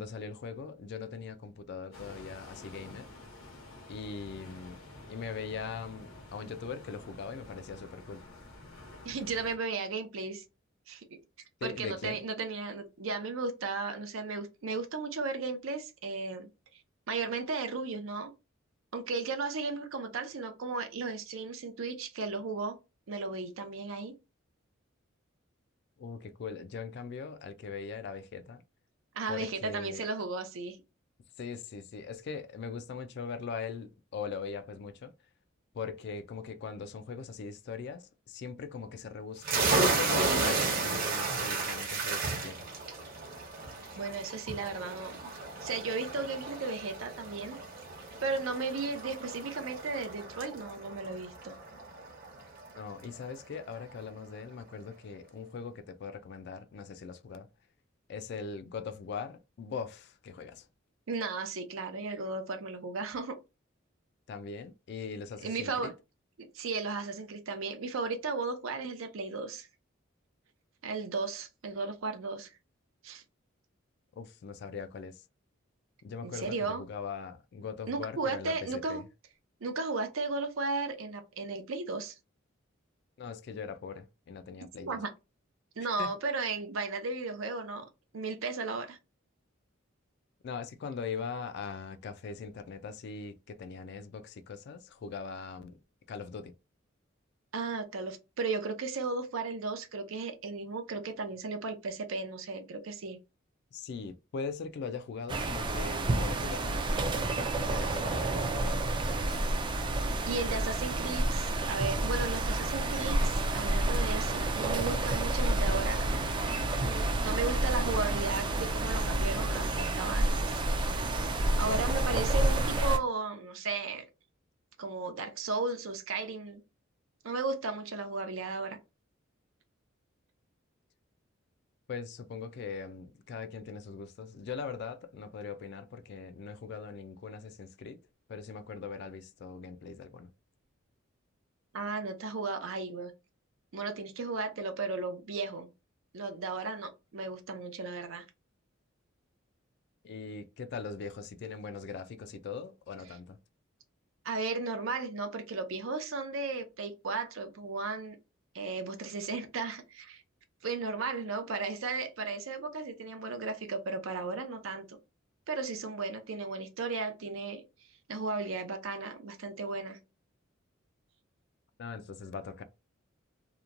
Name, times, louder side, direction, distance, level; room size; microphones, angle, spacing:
voice 1, 0.0-3.1 3.9-4.8 5.1-8.2 11.6-12.2 26.0-28.6 29.3-30.0 31.4-35.1 35.7-39.7 40.0-42.7 52.8-57.5 58.1-60.7 64.3-65.9 74.1-75.2 76.0-79.0 83.2-85.0 86.0-86.1 90.4-95.8 96.1-96.5 103.7-108.7 121.7-122.0 131.9-138.0 138.3-140.3 150.0-153.4 171.8-172.6, left 5 dB, 55° left, 0.3 m, -41 dB
sound 1, 1.9-9.6, left 2 dB, 90° left, 0.9 m, -50 dB
voice 2, 9.0-10.4 10.9-11.2 11.6-16.8 17.1-18.3 18.9-22.8 23.1-24.1 29.1-30.8 44.0-45.2 45.6-47.6 48.2-51.5 61.1-63.4 65.4-65.9 66.4-69.7 70.8-72.5 73.0-73.2 76.2-76.8 77.9-79.0 79.6-82.1 84.8-85.1 85.8-87.9 88.1-89.0 97.5-103.2 110.3-116.1 116.8-120.6 121.6-124.0 124.8-126.6 127.2-128.8 141.7-143.1 143.7-145.7 146.1-148.2 154.2-158.2 158.5-160.2 160.6-165.0 165.5-167.6 168.1-170.0, right 4 dB, 80° right, 0.6 m, -35 dB
sound 2, 39.4-52.8, right 3 dB, 50° right, 0.9 m, -33 dB
sound 3, 105.3-123.0, right 1 dB, 25° right, 0.3 m, -29 dB
2.9 x 2.2 x 2.4 m
head